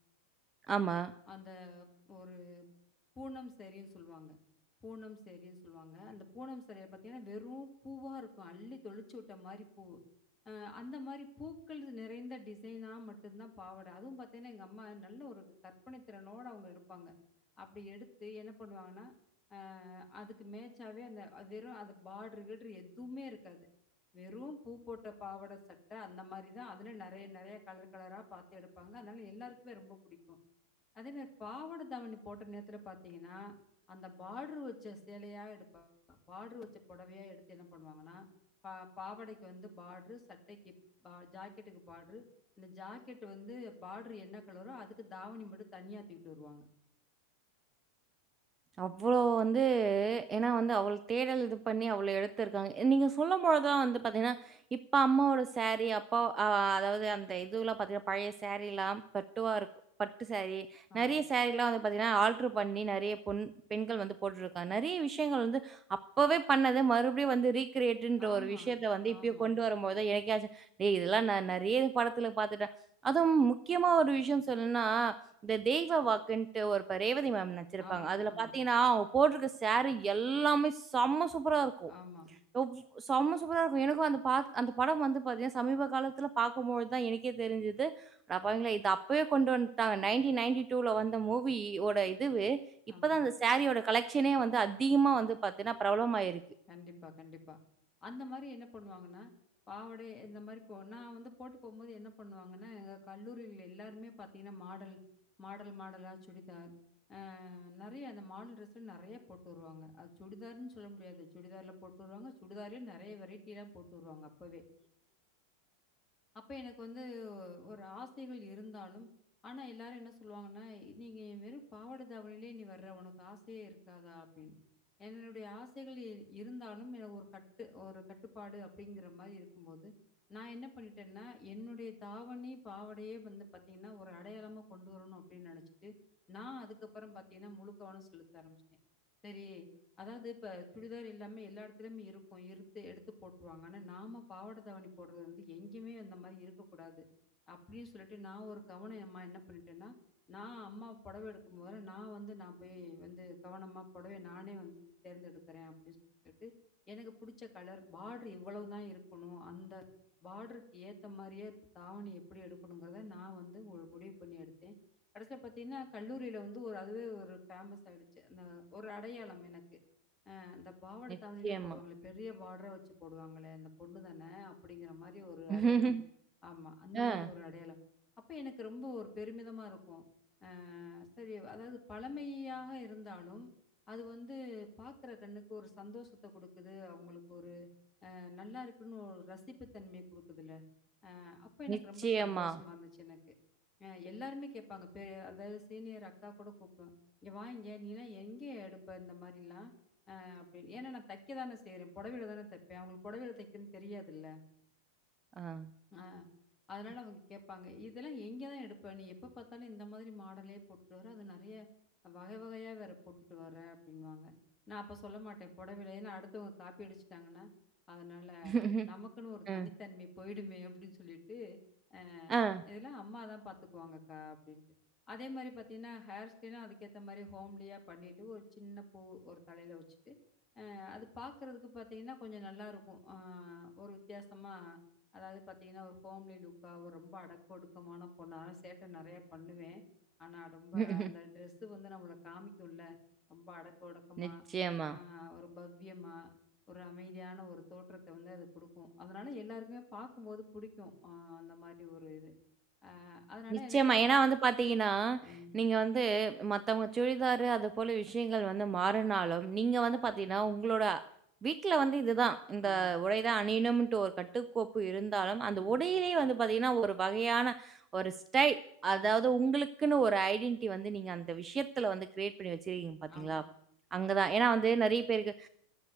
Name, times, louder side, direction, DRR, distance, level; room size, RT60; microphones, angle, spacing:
voice 1, 0.7-1.1 48.8-59.7 60.0-72.7 73.0-75.2 75.4-81.9 82.5-92.6 93.0-96.4 171.4-171.8 175.5-176.0 176.9-177.3 191.7-192.6 205.4-205.7 218.4-218.9 219.5-219.7 222.3-222.6 240.7-241.1 244.2-245.0 253.5-255.2 255.5-261.0 261.4-273.4 273.9-275.5, right 5 dB, 20° right, 11 dB, 0.5 m, -31 dB
voice 2, 1.3-2.7 3.2-4.4 4.8-10.0 10.4-17.1 17.6-19.1 19.5-23.6 24.1-30.4 30.9-33.6 33.9-38.3 38.6-40.8 41.0-42.3 42.6-46.7 60.9-61.1 68.2-68.7 69.1-69.5 77.8-78.5 81.9-82.3 92.9-93.2 96.7-97.6 98.0-99.3 99.7-105.0 105.4-106.7 107.1-114.6 116.3-119.1 119.4-124.5 125.0-129.9 130.3-135.9 136.3-138.6 139.2-139.7 140.0-147.0 147.5-149.9 150.3-156.0 156.2-156.5 156.9-159.9 160.2-164.7 165.1-169.8 170.3-176.0 176.4-177.8 178.3-180.0 180.4-183.5 183.9-187.7 188.0-190.6 191.0-193.2 193.8-196.9 197.2-199.7 200.1-204.4 205.9-206.3 206.7-211.7 212.0-214.4 214.7-217.5 217.9-218.6 218.9-221.6 221.9-224.6 225.1-230.2 230.6-234.8 235.1-239.8 240.2-243.0 243.3-244.4 244.9-246.3 246.7-252.3 252.8-254.1 255.2-255.5 262.6-262.9 265.6-265.8 268.9-269.1 273.1-273.4, left 3 dB, 20° left, 2 dB, 2.5 m, -48 dB
10.5 x 7.5 x 9.4 m, 0.71 s
figure-of-eight pair, 90°, 0 cm